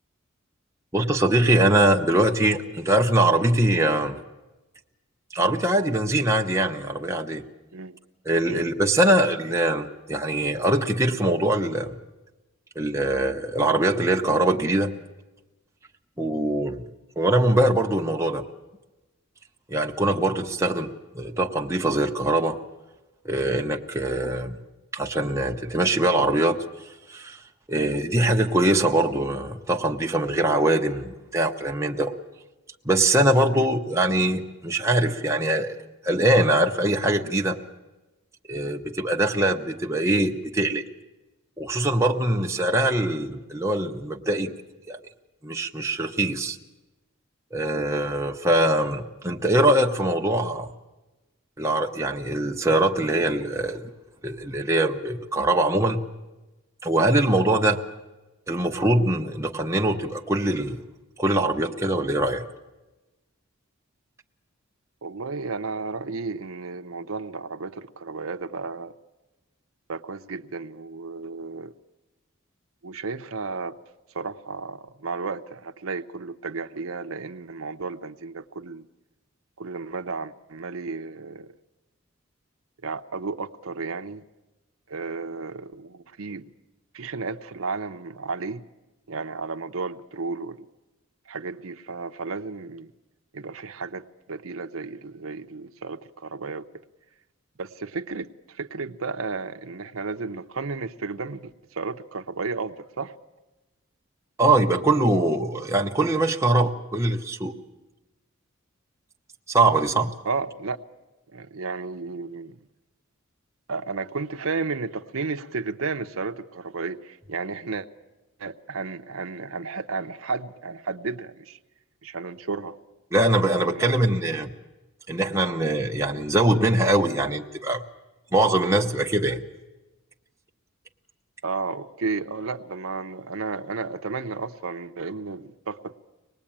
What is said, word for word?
بص يا صديقي، انا دلوقتي انت عارف ان عربيتي عربيتي عادي، بنزين عادي، يعني عربيه عاديه. إمم، ال ال بس انا ال يعني قريت كتير في موضوع ال ال العربيات اللي هي الكهرباء الجديده، و وانا منبهر برضو بالموضوع ده. يعني كونك برضو تستخدم طاقه نظيفه زي الكهرباء، آه، انك آه، عشان تمشي بيها العربيات. آه، دي حاجه كويسه برضو، آه، طاقه نظيفه من غير عوادم بتاع وكلام من ده. بس انا برضو يعني مش عارف، يعني قلقان. عارف اي حاجه جديده آه، بتبقى داخله، بتبقى ايه، بتقلق. وخصوصا برضو ان سعرها ال- اللي هو المبدئي يعني مش مش رخيص. آه، فانت ايه رايك في موضوع العر... يعني السيارات اللي هي ال- اللي هي بالكهرباء عموما؟ وهل الموضوع ده المفروض نقننه وتبقى كل ال... كل العربيات كده، ولا ايه رايك؟ والله أنا رأيي إن موضوع العربيات الكهربائية ده بقى بقى كويس جدًا، و وشايفها بصراحة مع الوقت هتلاقي كله اتجه ليها، لأن موضوع البنزين ده كل كل مدى عمال ي- يعقدوه أكتر يعني. آه، وفي في خناقات في العالم عليه، يعني على موضوع البترول والحاجات دي، ف- فلازم يبقى في حاجات بديلة زي زي السيارات الكهربائية وكده. بس فكرة فكرة بقى إن إحنا لازم نقنن استخدام السيارات الكهربائية، قصدك صح؟ اه، يبقى كله، يعني كل اللي ماشي كهرباء، كل اللي في السوق. صعبه دي، صح؟ آه لأ، يعني أنا كنت فاهم إن تقنين استخدام السيارات الكهربائية، يعني إحنا هن هن هنح- هنحد هنحددها، مش مش هننشرها. لا، انا ب... انا بتكلم ان ان احنا ن... يعني نزود منها قوي، يعني تبقى معظم الناس تبقى كده يعني. آه أوكي. آه لأ، ده ما أنا أنا أتمنى أصلا، لأن الطاقة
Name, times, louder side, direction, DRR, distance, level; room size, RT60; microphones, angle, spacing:
voice 1, 0.9-4.2 5.3-7.4 8.2-12.0 12.8-14.9 16.2-16.8 17.2-18.4 19.7-22.6 23.2-24.6 24.9-26.6 27.1-27.4 27.7-32.1 32.8-35.8 36.0-37.6 38.5-40.8 41.6-44.5 44.9-45.0 45.4-46.6 47.5-50.7 51.6-53.8 54.2-56.0 56.8-57.8 58.5-60.8 61.2-62.5 104.4-107.5 109.5-110.1 123.1-124.5 125.1-127.8 128.3-129.4, right 1 dB, 15° right, 1 dB, 0.9 m, -22 dB
voice 2, 65.0-68.9 69.9-71.7 72.8-73.7 74.1-78.9 79.6-81.5 82.8-84.2 84.9-86.4 86.9-88.6 89.1-90.6 91.3-92.9 93.3-96.7 97.6-103.1 110.2-110.8 111.3-112.6 113.7-117.9 118.4-121.6 122.0-122.8 123.7-124.1 131.4-136.0, right 4 dB, 80° right, 7 dB, 0.8 m, -33 dB
25.0 x 19.5 x 8.8 m, 1.1 s
head